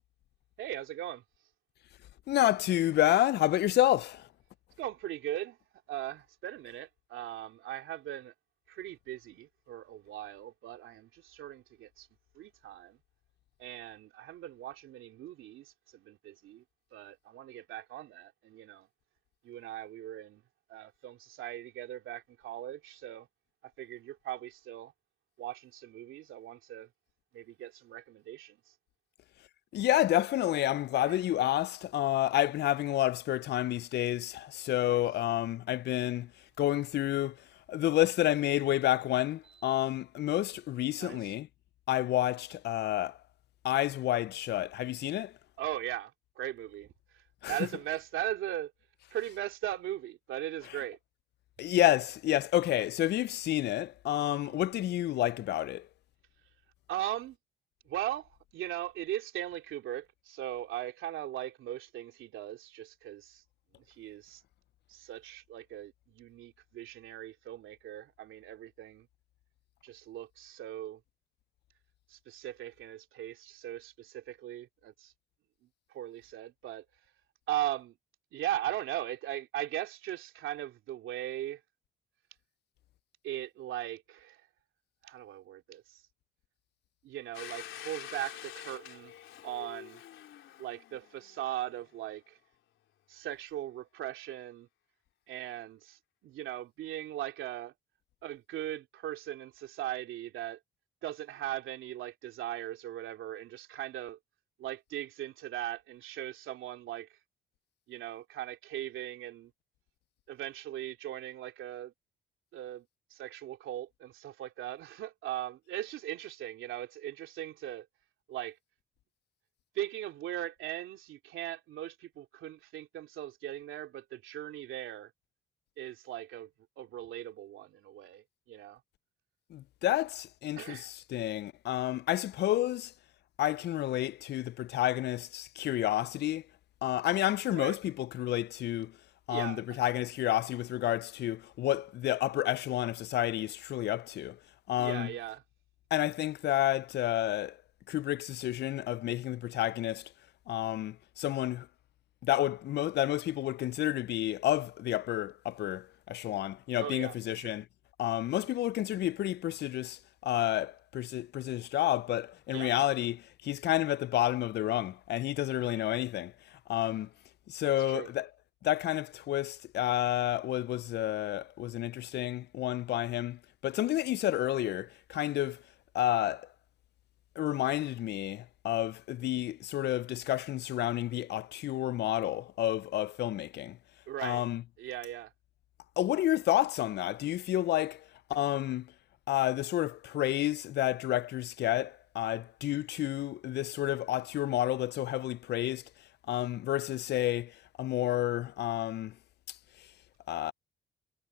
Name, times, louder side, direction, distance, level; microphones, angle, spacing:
voice 1, 0.6-1.2 4.8-5.6 5.9-8.3 8.7-12.1 12.3-13.0 13.6-16.6 16.9-18.9 19.4-20.4 20.7-23.3 23.8-24.9 25.4-26.9 27.3-28.6 31.1-31.2 34.8-35.0 39.5-39.7 41.0-41.3 45.6-46.1 46.4-48.7 49.1-51.0 54.3-54.6 56.9-57.4 57.9-63.4 64.0-64.4 64.9-69.1 69.8-71.0 72.1-75.1 75.9-76.8 77.5-77.9 78.3-81.6 83.2-84.4 85.0-86.0 87.0-89.1 89.4-90.0 90.6-92.4 93.1-94.7 95.3-97.7 98.2-100.6 101.0-104.2 104.6-107.1 107.9-109.5 110.3-111.9 112.5-112.8 113.1-117.9 118.3-118.6 119.7-125.1 125.8-126.5 126.8-128.8 130.5-130.9 137.5-137.8 139.3-139.6 144.8-145.4 156.8-157.5 162.5-162.7 165.6-165.8 167.6-168.1 184.1-184.4 184.8-185.3, right 13 dB, 85° right, 3.0 m, -39 dB
voice 2, 2.3-4.3 29.7-36.3 36.6-37.4 37.7-41.5 41.9-43.2 43.6-45.3 47.4-47.7 51.6-55.9 129.5-132.9 133.4-136.4 136.8-138.9 139.3-144.4 144.7-145.1 145.9-147.6 147.9-150.1 150.5-151.7 152.2-157.7 158.0-166.3 166.7-167.1 167.5-168.3 168.6-175.6 175.9-176.5 177.4-183.8 184.2-184.6 186.0-188.0 188.3-188.9 189.3-195.8 196.3-199.1 199.5-199.6 200.3-200.5, left 13 dB, 60° left, 0.4 m, -30 dB
Domestic sounds home sounds, 87.3-92.0, left 12 dB, 80° left, 3.7 m, -47 dB
cardioid pair, 90°, 20 cm